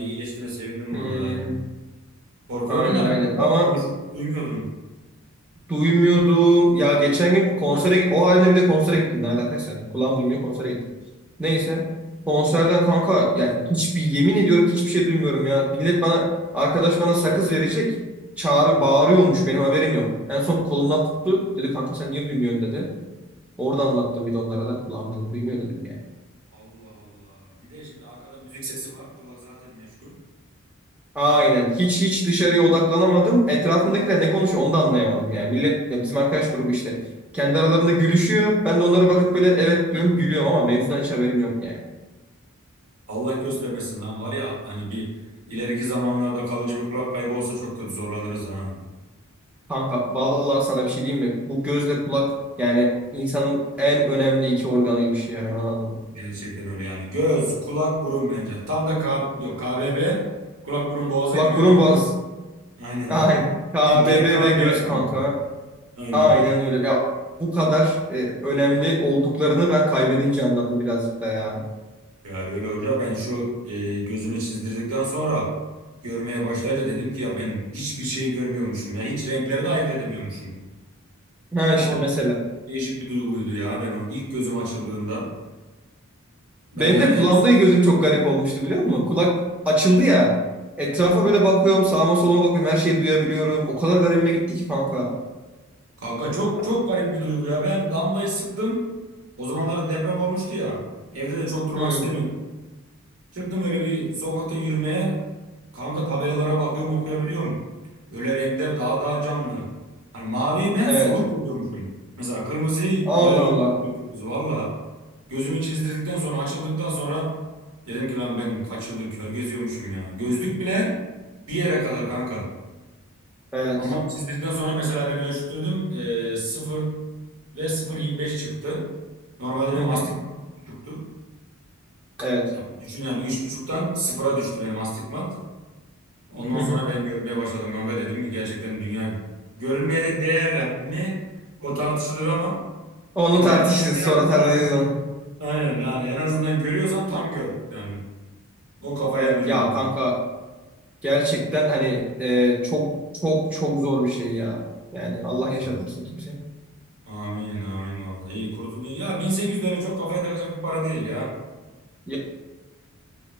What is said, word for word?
İyileşme sevindim bu arada. Hmm. Korkan Aynen aynen ama duymuyordum. Duymuyordum. Ya geçen gün konsere, o halde bir de konsere gittim. Ne alakaysa. Kulağım duymuyor, konsere gittim. Neyse. Konserden kanka yani hiçbir, yemin ediyorum hiçbir şey duymuyorum ya. Millet bana, arkadaş bana sakız verecek. Çağrı bağırıyormuş, benim haberim yok. En son kolumdan tuttu. Dedi kanka sen niye duymuyorsun dedi. Oradan anlattım bir de onlara da kulağım duymuyor dedim yani. Allah Allah. Bir de şimdi arkada müzik sesi var. Bunlar zaten meşhur. Aynen. Hiç hiç dışarıya odaklanamadım. Etrafındakiler ne konuşuyor onu da anlayamadım yani. Millet, ya bizim arkadaş grubu işte. Kendi aralarında gülüşüyor. Ben de onlara bakıp böyle evet diyorum, gülüyorum ama mevzudan hiç haberim yok yani. Allah göstermesin lan, var ya hani bir ileriki zamanlarda kalıcı bir kulak kaybı olsa çok kötü zorlanırız ha. Kanka vallahi sana bir şey diyeyim mi? Bu gözle kulak yani insanın en önemli iki organıymış yani. Gerçekten öyle yani. Göz, kulak, burun bence. Tam da K, yok, K B B, kulak, burun, boğaz. Kulak, burun, boğaz. Aynen. Aynen. K B B ve göz kanka. Aynen, Aynen öyle. Ya bu kadar e, önemli olduklarını ben kaybedince anladım birazcık da ya. Ya öyle hocam, ben şu e, gözümü çizdirdikten sonra görmeye başlayınca dedim ki ya ben hiçbir şey görmüyormuşum ya, hiç renkleri de ayırt edemiyormuşum. Ha işte mesela. Değişik bir duyguydu ya ben o ilk gözüm açıldığında. Benim de kulağımda gözüm çok garip olmuştu biliyor musun? Kulak açıldı ya, etrafa böyle bakıyorum, sağıma soluma bakıyorum, her şeyi duyabiliyorum. O kadar garibime gitti ki kanka. Kanka çok çok garip bir duygu ya, ben damlayı sıktım. O zamanlarda deprem olmuştu ya. Evde de çok durmak istemiyorum. Çıktım öyle bir sokakta yürümeye. Kanka tabelalara bakıyorum, okuyabiliyorum. Öyle renkler daha daha canlı. Hani maviyi ben evet. Soluk okuyormuşum. Mesela kırmızıyı Allah Allah. Valla. Gözümü çizdirdikten sonra, açıldıktan sonra dedim ki lan ben kaç yıldır kör geziyormuşum ya. Gözlük bile bir yere kadar kanka. Evet. Ama çizdirdikten sonra mesela ben ölçtürdüm. E, sıfır ve sıfır virgül yirmi beş çıktı. Normalde benim astik evet. Düşün yani üç buçuktan sıfıra düştü benim astigmat. Ondan sonra ben görmeye başladım. Ben dedim ki gerçekten dünya görülmeye değer ne? O tartışılır ama onu tartışırız sonra tartışırız. Aynen yani en azından görüyorsan tam gör yani. O kafaya ya kanka gerçekten hani e, çok çok çok zor bir şey ya. Yani Allah yaşatmasın kimse. Amin amin vallahi iyi kurtuldun. Ya bin sekiz yüz lira çok kafaya takacak bir para değil ya. Ya,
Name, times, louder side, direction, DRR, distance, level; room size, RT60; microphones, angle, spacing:
voice 1, 0.0-1.6 2.5-4.6 26.5-27.3 27.7-30.1 43.1-45.1 45.5-48.7 56.0-60.2 60.6-62.0 62.8-63.2 63.8-65.2 66.0-66.3 72.2-75.5 76.0-80.5 81.9-82.0 82.7-85.3 86.7-87.3 96.0-98.8 99.4-100.8 101.1-102.3 103.3-105.2 105.7-107.6 108.1-109.7 110.1-111.9 112.2-114.7 115.3-117.3 117.9-120.9 121.5-122.5 123.8-126.9 127.5-128.9 129.4-130.2 130.7-131.0 132.5-135.3 136.3-139.2 139.5-141.2 141.6-142.6 143.3-143.6 143.9-144.5 145.4-148.0 148.8-149.9 155.6-155.8 157.1-161.3, right 1 dB, 75° right, -4 dB, 0.9 m, -26 dB
voice 2, 0.9-1.6 2.7-3.7 5.7-10.8 11.4-11.9 12.3-16.3 16.5-17.9 18.4-22.9 23.6-26.0 31.2-37.0 37.3-41.8 49.7-52.3 52.6-56.0 61.3-62.0 63.1-65.4 66.1-67.0 67.4-71.6 81.5-82.4 86.8-89.4 89.7-90.3 90.8-95.2 101.7-102.0 110.9-111.1 113.1-113.7 123.5-123.8 129.8-130.1 132.2-132.4 136.5-136.8 143.2-144.9 149.2-150.2 151.0-152.9 153.2-154.6 154.9-156.4 162.1-162.2, right 1 dB, 5° right, -3 dB, 0.4 m, -20 dB
3.1 x 2.0 x 2.2 m, 1.2 s
head